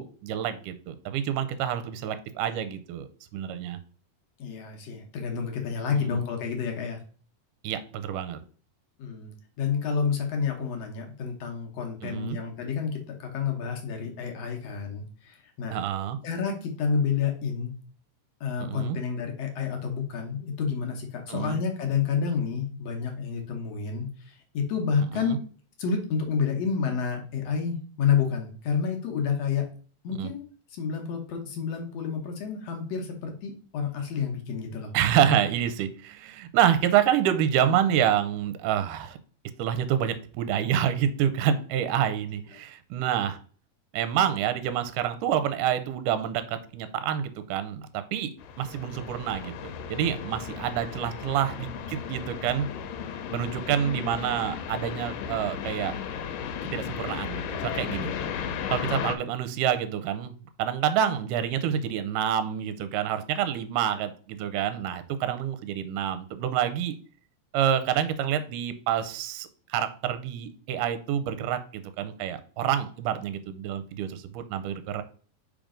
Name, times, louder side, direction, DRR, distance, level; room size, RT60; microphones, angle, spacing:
voice 1, 0.0-3.8 6.0-6.2 7.6-8.4 12.0-12.4 15.7-16.2 18.6-19.0 21.3-21.6 25.1-25.4 30.2-30.3 34.9-39.2 39.6-43.4 43.9-48.3 48.6-52.7 53.3-55.9 56.7-58.1 58.7-67.0 67.5-75.0, right 9 dB, 80° right, 11 dB, 2.1 m, -27 dB
voice 2, 4.4-7.0 9.0-15.8 16.2-17.7 18.4-25.4 25.8-29.7 30.0-30.4 30.7-34.9, left 6 dB, 65° left, 2 dB, 1.8 m, -29 dB
sound 1, 48.4-59.2, left 7 dB, 90° left, 2.3 m, -35 dB
5.1 x 5.1 x 3.7 m, 0.42 s
omnidirectional pair, 3.9 m